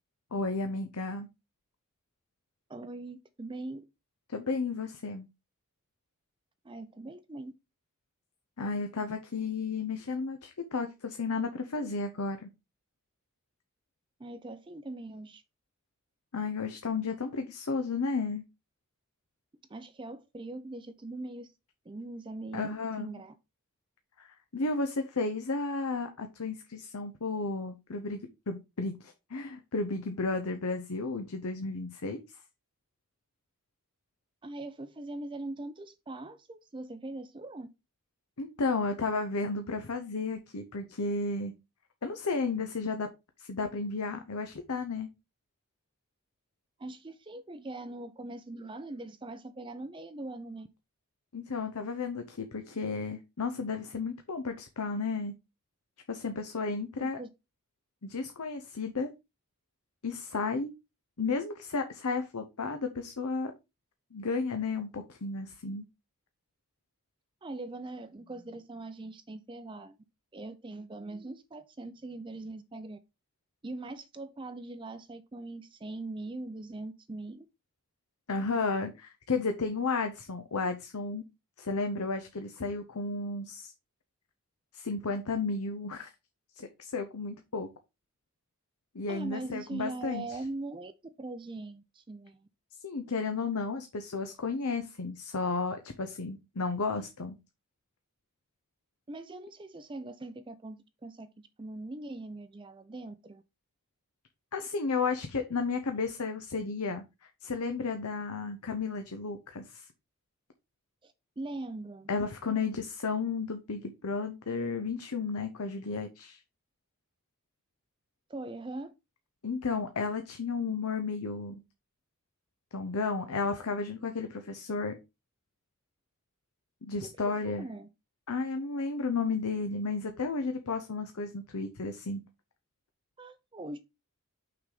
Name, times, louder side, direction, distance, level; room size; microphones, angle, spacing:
voice 1, 0.3-1.3 4.3-5.3 8.6-12.5 16.3-18.4 22.5-23.1 24.2-28.2 28.5-32.2 38.4-41.5 42.0-43.1 43.4-45.1 51.3-55.3 56.1-57.2 58.0-59.1 60.0-60.7 61.2-63.5 64.1-65.9 78.3-81.2 81.6-83.7 84.7-86.1 86.6-87.7 88.9-90.2 92.8-97.4 104.5-109.8 112.1-116.4 119.4-121.6 122.7-125.0 126.8-127.7 128.3-132.2, left 4 dB, 85° left, 0.8 m, -33 dB
voice 2, 2.7-3.8 6.6-7.5 14.2-15.4 19.7-21.5 21.9-23.3 34.4-37.7 46.8-50.7 57.0-57.3 67.4-70.0 70.3-73.0 73.6-77.5 89.1-90.9 91.2-92.4 99.1-103.4 111.0-112.1 118.3-118.9 127.0-127.1 127.4-127.9 133.2-133.8, right 2 dB, 20° right, 0.4 m, -41 dB
6.0 x 4.0 x 4.9 m
head